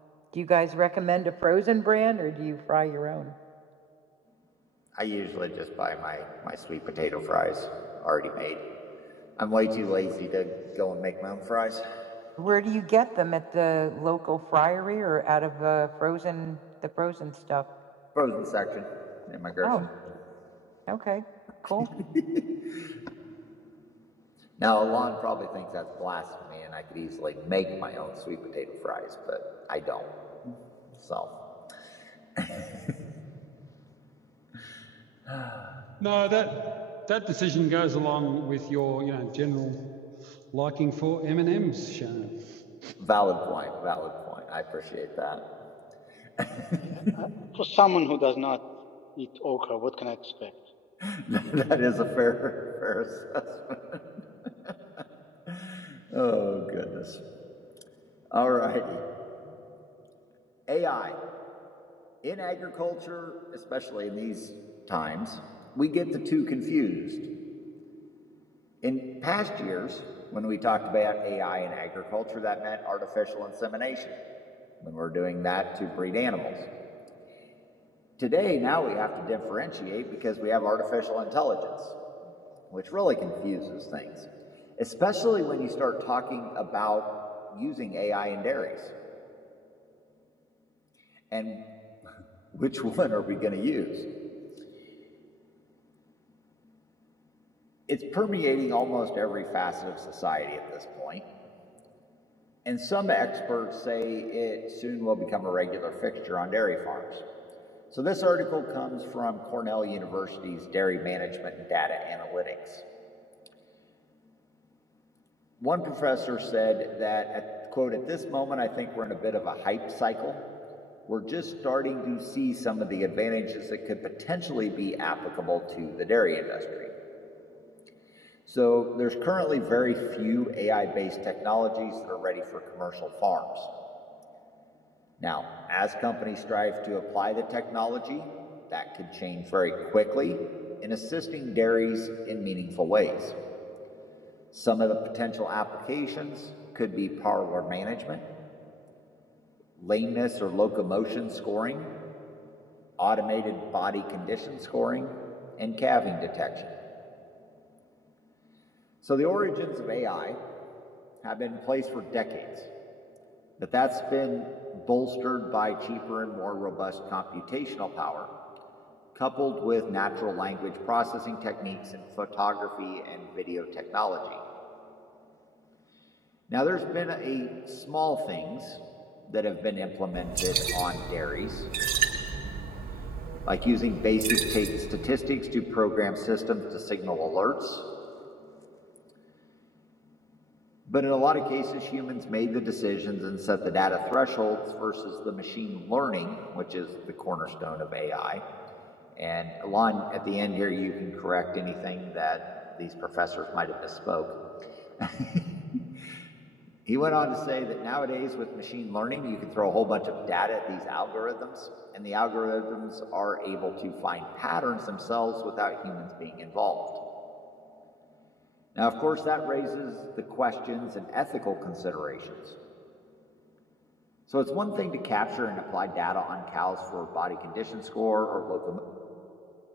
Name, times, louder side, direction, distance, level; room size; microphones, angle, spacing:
voice 1, 0.3-3.3 12.4-17.7 19.6-19.9 20.9-21.2 21.6-21.9, right 8 dB, 40° right, 0.5 m, -26 dB
voice 2, 4.9-7.7 8.0-8.6 9.4-12.1 18.2-18.9 19.3-19.7 21.8-21.9 22.1-23.0 24.6-29.4 29.7-30.1 30.4-30.6 31.0-31.3 31.7-33.0 34.5-35.0 35.2-35.8 43.0-45.4 46.1-47.2 51.0-52.5 52.8-53.4 54.6-54.7 55.5-57.2 58.3-59.0 59.5-59.6 60.7-61.1 62.2-63.3 63.7-64.5 64.9-65.4 65.7-67.2 68.8-70.0 70.3-74.1 74.8-76.7 78.2-81.9 82.7-84.1 84.8-87.0 87.5-88.9 91.3-91.6 92.0-92.2 92.5-94.0 97.9-101.2 102.7-107.2 107.9-112.8 115.6-117.4 117.7-120.4 121.1-126.9 128.2-133.7 135.2-138.3 138.7-140.4 140.8-143.3 144.5-148.2 149.8-151.9 153.0-155.1 155.6-156.7 159.0-160.4 161.2-162.7 163.6-164.5 164.7-168.3 169.2-174.4 176.5-178.8 179.3-181.7 183.4-187.8 190.9-196.9 197.2-198.4 199.2-202.4 202.7-204.2 204.6-205.5 205.9-206.3 206.9-211.7 211.9-216.8 218.8-220.0 220.3-222.5 224.3-228.8, left 2 dB, 20° left, 2.4 m, -29 dB
voice 3, 36.0-36.6 37.1-39.8 40.2-42.9, right 10 dB, 85° right, 0.9 m, -27 dB
voice 4, 47.6-48.6 49.2-50.5, left 7 dB, 45° left, 0.7 m, -26 dB
sound 1, 180.1-185.1, right 7 dB, 65° right, 2.6 m, -32 dB
22.5 x 22.0 x 9.5 m
supercardioid pair, 60°, 16 cm